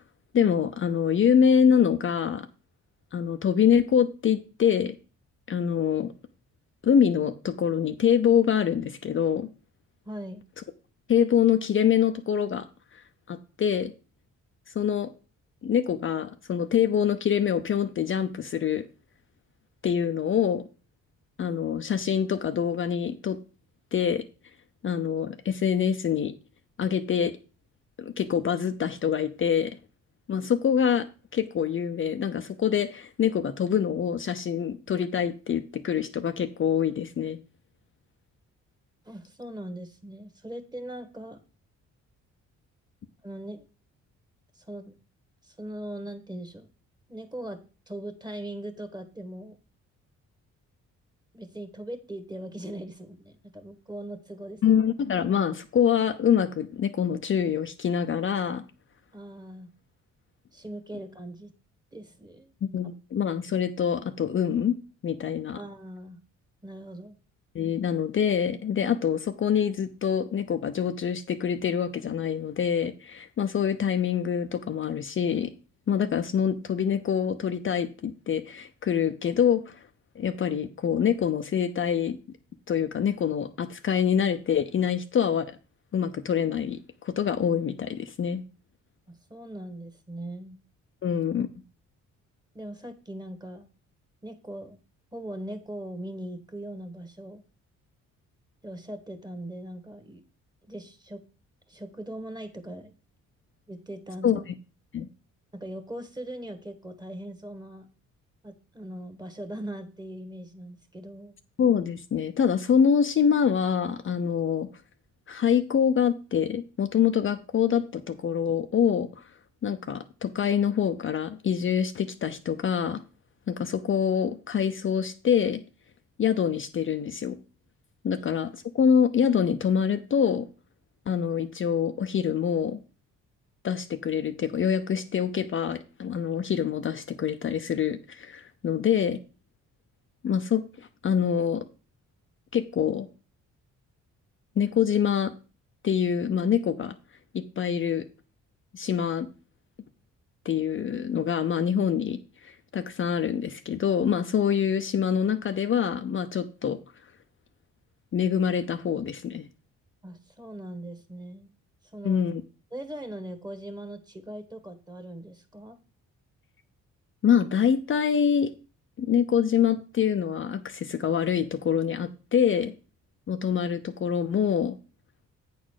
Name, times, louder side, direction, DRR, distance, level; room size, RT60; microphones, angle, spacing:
voice 1, 0.3-2.5 3.1-5.0 5.5-6.1 6.8-9.5 11.1-12.6 12.9-13.0 13.3-13.9 14.7-15.1 15.6-18.8 19.8-20.6 21.4-23.4 23.9-24.2 24.8-26.3 26.8-27.3 28.0-29.8 30.3-31.1 31.3-37.4 54.6-58.6 62.6-64.8 65.0-65.6 67.5-75.5 75.9-79.8 80.2-82.2 82.7-85.6 85.9-88.4 91.0-91.5 104.2-104.4 104.9-105.1 111.6-114.7 115.3-119.1 119.6-123.0 123.5-125.6 126.2-127.4 128.0-130.5 131.1-132.8 133.6-139.2 140.2-141.6 142.5-143.1 144.6-145.3 145.8-146.9 147.3-148.0 148.7-149.3 150.5-156.8 158.1-159.5 162.0-162.4 167.2-168.5 169.0-172.7 173.3-174.8, left 8 dB, 40° left, 7 dB, 0.6 m, -25 dB
voice 2, 10.0-10.4 39.0-41.4 43.2-43.6 44.5-44.9 45.4-46.7 47.1-47.6 47.9-49.6 51.3-54.6 59.1-59.7 60.5-61.5 61.9-62.5 65.5-66.2 66.6-67.2 89.1-90.6 92.5-93.7 94.2-94.8 95.1-97.4 98.6-100.2 100.7-101.2 101.7-102.9 103.7-104.4 105.5-107.9 108.4-111.3 160.0-161.5 161.9-162.2 162.7-165.8, right 1 dB, 15° right, 9 dB, 1.4 m, -40 dB
8.4 x 4.0 x 6.4 m, 0.34 s
cardioid pair, 90°, 30 cm